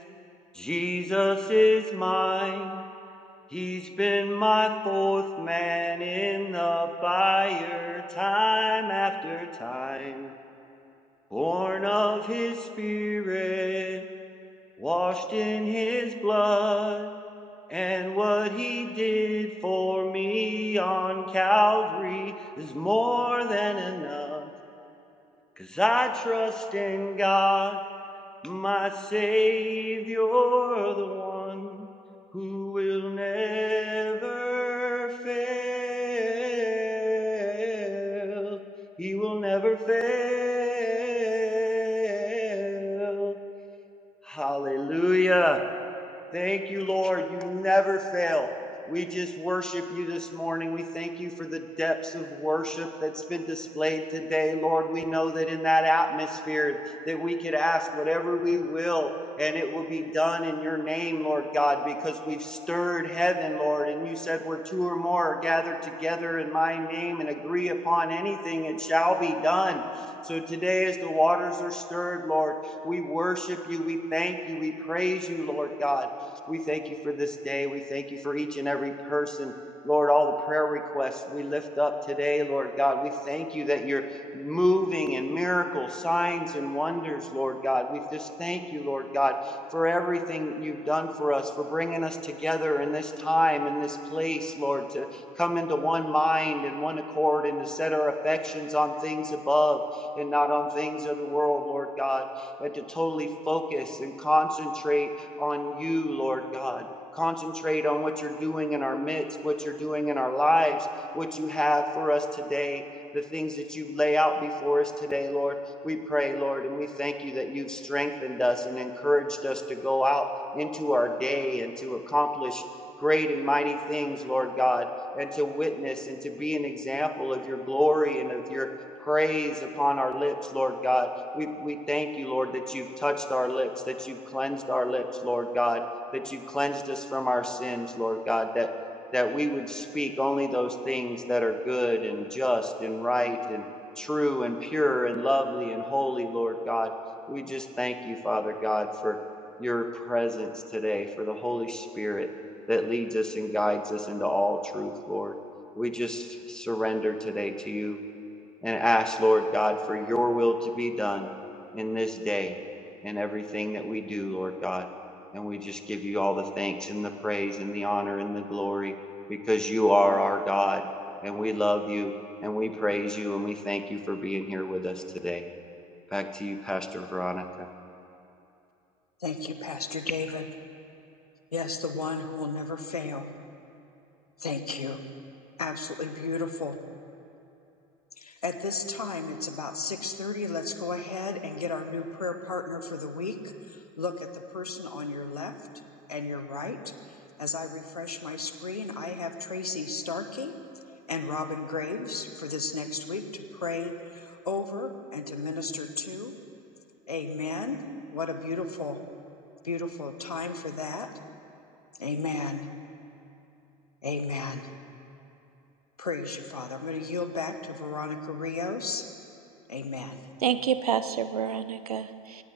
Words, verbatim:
Jesus is mine. He's been my fourth man in the fire time after time. Born of his Spirit, washed in his blood, and what he did for me on Calvary is more than enough. 'Cause I trust in God, my Savior, the one who will never fail. He will never fail. Hallelujah. Thank you, Lord. You never fail. We just worship you this morning. We thank you for the depths of worship that's been displayed today, Lord. We know that in that atmosphere that we could ask whatever we will, and it will be done in your name, Lord God, because we've stirred heaven, Lord. And you said where two or more are gathered together in my name and agree upon anything, it shall be done. So today as the waters are stirred, Lord, we worship you, we thank you, we praise you, Lord God. We thank you for this day. We thank you for each and every person. Lord, all the prayer requests we lift up today, Lord God. We thank you that you're moving in miracles, signs, and wonders, Lord God. We just thank you, Lord God, for everything you've done for us, for bringing us together in this time, in this place, Lord, to come into one mind and one accord and to set our affections on things above and not on things of the world, Lord God, and to totally focus and concentrate on you, Lord God. Concentrate on what you're doing in our midst, what you're doing in our lives, what you have for us today, the things that you lay out before us today, Lord. We pray, Lord, and we thank you that you've strengthened us and encouraged us to go out into our day and to accomplish great and mighty things, Lord God, and to witness and to be an example of your glory and of your praise upon our lips, Lord God. We, we thank you, Lord, that you've touched our lips, that you've cleansed our lips, Lord God, that you've cleansed us from our sins, Lord God, that that we would speak only those things that are good and just and right and true and pure and lovely and holy, Lord God. We just thank you, Father God, for your presence today, for the Holy Spirit that leads us and guides us into all truth, Lord. We just surrender today to you and ask, Lord God, for your will to be done in this day and everything that we do, Lord God. And we just give you all the thanks and the praise and the honor and the glory because you are our God and we love you and we praise you and we thank you for being here with us today. Back to you, Pastor Veronica. Thank you, Pastor David. Yes, the one who will never fail. Thank you. Absolutely beautiful. At this time, it's about six thirty. Let's go ahead and get our new prayer partner for the week. Look at the person on your left and your right. As I refresh my screen, I have Tracy Starkey and Robin Graves for this next week to pray over and to minister to. Amen. What a beautiful, beautiful time for that. Amen. Amen. Praise you, Father. I'm going to yield back to Veronica Rios. Amen. Thank you, Pastor Veronica.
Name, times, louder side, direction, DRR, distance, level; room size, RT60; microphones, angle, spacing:
voice 1, 0.6-2.8 3.5-10.3 11.3-14.0 14.8-17.1 17.7-24.5 25.6-27.8 28.4-31.9 32.3-38.6 39.0-43.4 44.2-45.6 46.3-48.5 48.9-72.6 72.8-76.1 76.5-79.6 79.8-84.1 84.3-105.1 105.4-106.9 107.1-110.8 111.1-112.8 113.1-115.6 115.8-120.3 120.5-122.6 123.0-124.9 125.1-128.7 129.0-135.8 136.1-138.7 139.1-143.6 144.0-146.9 147.3-149.2 149.6-152.3 152.7-155.3 155.8-158.0 158.6-161.3 161.7-162.6 163.0-164.9 165.3-168.9 169.3-170.9 171.2-172.1 172.4-175.4 176.1-177.7, left 1 dB, 5° left, 6 dB, 2.1 m, -27 dB
voice 2, 179.2-180.5 181.5-183.3 184.4-185.0 185.6-186.8 188.2-195.6 196.1-196.9 197.4-200.6 201.1-206.3 207.1-207.9 208.1-209.0 209.6-211.1 212.0-212.7 214.0-214.7 216.0-219.1 219.7-220.3, left 4 dB, 85° left, 9 dB, 1.3 m, -33 dB
voice 3, 220.4-222.4, right 8 dB, 75° right, 13 dB, 0.8 m, -28 dB
23.0 x 18.5 x 7.8 m, 2.9 s
figure-of-eight pair, 60°, 19 cm